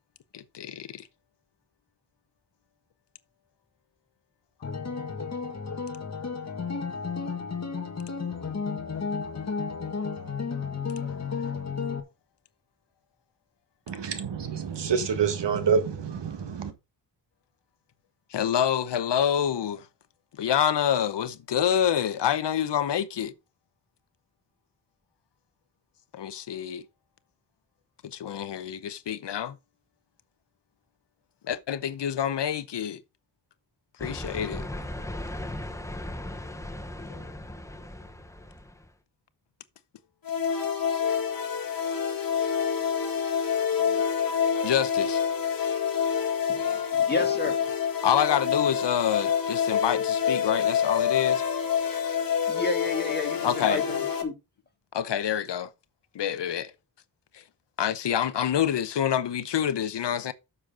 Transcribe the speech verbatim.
Gede. Sister just joined up. Hello, hello. Brianna, what's good? I didn't know you was gonna make it. Let me see. Put you in here. You can speak now. I didn't think you was gonna make it. Appreciate it. Justice. Yes, sir. All I gotta do is uh just invite to speak, right? That's all it is. Yeah, yeah, yeah, yeah. You just Okay. invite them to speak. Okay, there we go. Bet, bet, bet. I see. I'm I'm new to this. Soon I'm gonna be true to this. You know what I'm saying?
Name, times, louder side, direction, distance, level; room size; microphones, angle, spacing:
voice 1, 0.3-1.1 11.1-11.5 18.3-19.9 20.4-23.3 26.1-26.8 28.0-29.6 31.4-33.0 34.0-34.7 37.1-37.3 43.8-44.0 44.6-45.2 48.0-51.4 53.4-53.8 54.9-55.7 56.1-56.7 57.3-57.4 57.8-60.3, left 9 dB, 80° left, 0.8 m, -27 dB
sound 1, 4.6-12.0, left 5 dB, 40° left, 1.8 m, -32 dB
voice 2, 13.9-16.7, right 6 dB, 80° right, 1.7 m, -27 dB
sound 2, 34.0-38.9, left 1 dB, 5° left, 1.0 m, -37 dB
sound 3, 40.2-54.2, left 7 dB, 55° left, 2.0 m, -27 dB
voice 3, 46.5-47.6 52.5-54.3, left 3 dB, 25° left, 2.5 m, -31 dB
9.7 x 7.0 x 3.8 m
wide cardioid pair, 140°, 41 cm